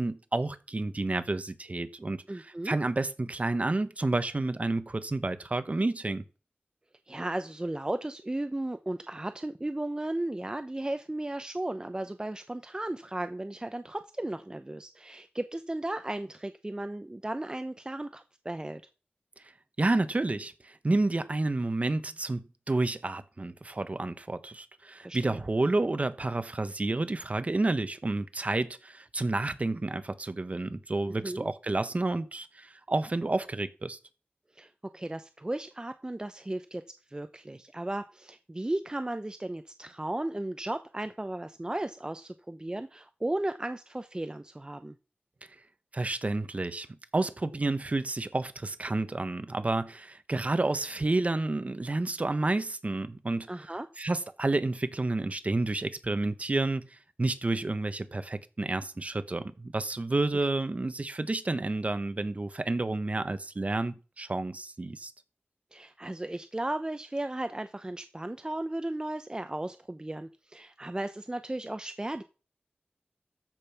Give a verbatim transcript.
auch gegen die Nervosität und Mhm. fang am besten klein an, zum Beispiel mit einem kurzen Beitrag im Meeting. Ja, also so lautes Üben und Atemübungen, ja, die helfen mir ja schon, aber so bei spontanen Fragen bin ich halt dann trotzdem noch nervös. Gibt es denn da einen Trick, wie man dann einen klaren Kopf behält? Ja, natürlich. Nimm dir einen Moment zum Durchatmen, bevor du antwortest. Verstehe. Wiederhole oder paraphrasiere die Frage innerlich, um Zeit zum Nachdenken einfach zu gewinnen. So wirkst du Mhm. auch gelassener und auch wenn du aufgeregt bist. Okay, das Durchatmen, das hilft jetzt wirklich. Aber wie kann man sich denn jetzt trauen, im Job einfach mal was Neues auszuprobieren, ohne Angst vor Fehlern zu haben? Verständlich. Ausprobieren fühlt sich oft riskant an, aber gerade aus Fehlern lernst du am meisten und Aha. fast alle Entwicklungen entstehen durch Experimentieren, nicht durch irgendwelche perfekten ersten Schritte. Was Okay. würde sich für dich denn ändern, wenn du Veränderungen mehr als Lernchance siehst? Also ich glaube, ich wäre halt einfach entspannter und würde Neues eher ausprobieren. Aber es ist natürlich auch schwer,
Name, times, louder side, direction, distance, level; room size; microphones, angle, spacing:
voice 1, 0.0-6.2 19.8-34.0 45.9-46.9 47.1-53.7 54.0-65.1, right 2 dB, 40° right, 1.0 m, -30 dB
voice 2, 2.3-2.7 7.1-18.8 25.0-25.4 31.1-31.5 34.5-36.8 37.1-44.9 53.5-53.9 65.7-72.2, right 1 dB, 20° right, 0.7 m, -35 dB
13.5 x 5.3 x 5.9 m
wide cardioid pair, 90°, 4 cm